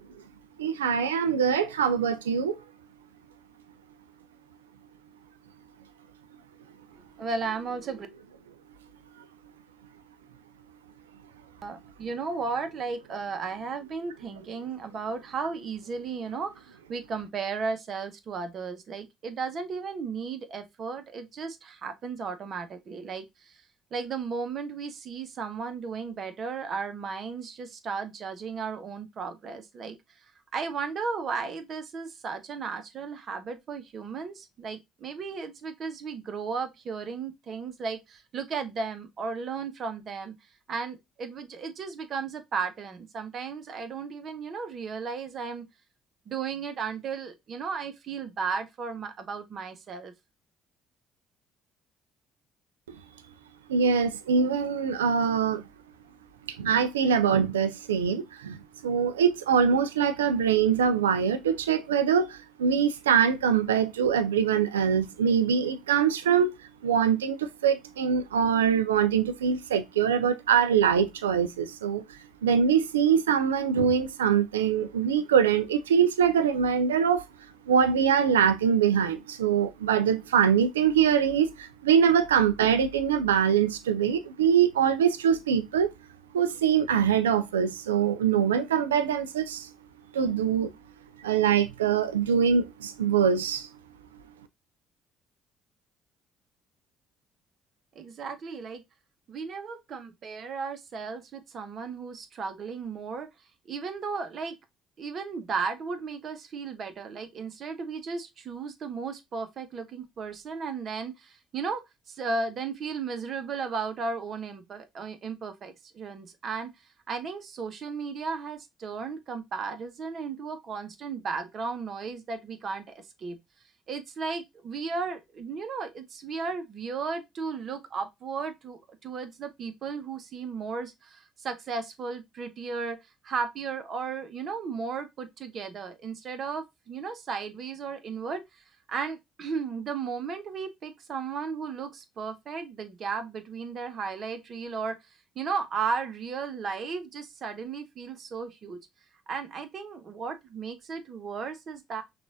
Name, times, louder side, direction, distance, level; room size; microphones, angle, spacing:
voice 1, 0.6-2.6 53.7-55.6 56.6-58.6 58.8-66.5 66.8-72.0 72.4-77.2 77.7-85.9 86.3-89.7 90.1-90.7 91.2-93.7, right 7 dB, 85° right, 0.4 m, -23 dB
voice 2, 6.9-8.1 11.6-23.6 23.9-30.0 30.5-40.4 40.7-45.7 46.3-50.1 97.9-98.8 99.3-103.3 103.7-104.6 105.0-111.8 112.1-116.7 117.1-123.4 123.9-133.0 133.2-145.0 145.4-148.8 149.3-152.0, right 5 dB, 50° right, 0.9 m, -35 dB
5.8 x 2.5 x 2.5 m
hypercardioid pair, 50°, 0 cm